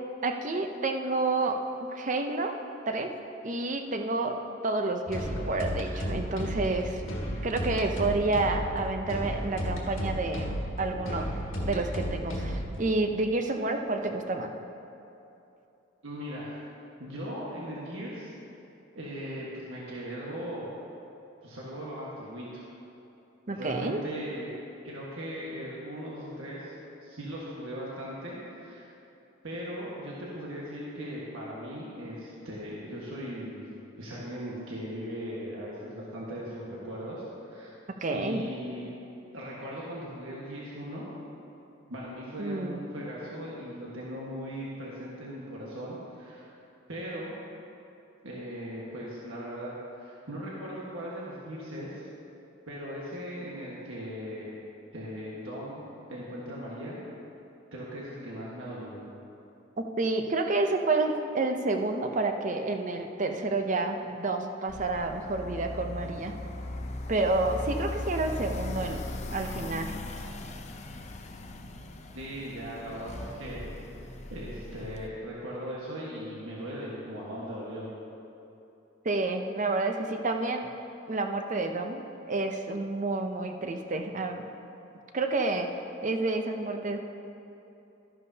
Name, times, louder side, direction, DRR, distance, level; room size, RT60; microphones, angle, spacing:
voice 1, 0.2-1.6 1.9-2.5 2.9-3.1 3.4-4.3 4.6-7.0 7.4-11.3 11.6-14.5 23.5-24.0 38.0-38.4 42.4-42.8 60.0-66.3 67.1-69.0 69.3-69.9 79.0-80.7 81.1-84.5 85.1-85.7 86.0-87.0, right 2 dB, 40° right, 5 dB, 0.6 m, -29 dB
sound 1, 5.1-12.8, equal, 90° left, 1.8 m, -33 dB
voice 2, 16.0-16.6 17.0-18.3 18.9-20.7 21.4-22.7 23.5-24.5 24.8-26.8 27.0-28.9 29.4-33.6 34.0-37.7 38.1-38.8 39.3-41.1 41.9-46.5 46.9-47.3 48.2-52.1 52.7-54.5 54.9-55.8 56.1-57.0 57.7-59.0 72.1-73.6 74.3-77.9, equal, 85° right, -6 dB, 1.5 m, -38 dB
sound 2, 64.7-75.1, left 1 dB, 35° left, 0.5 m, -39 dB
13.0 x 11.0 x 2.8 m, 2.9 s
head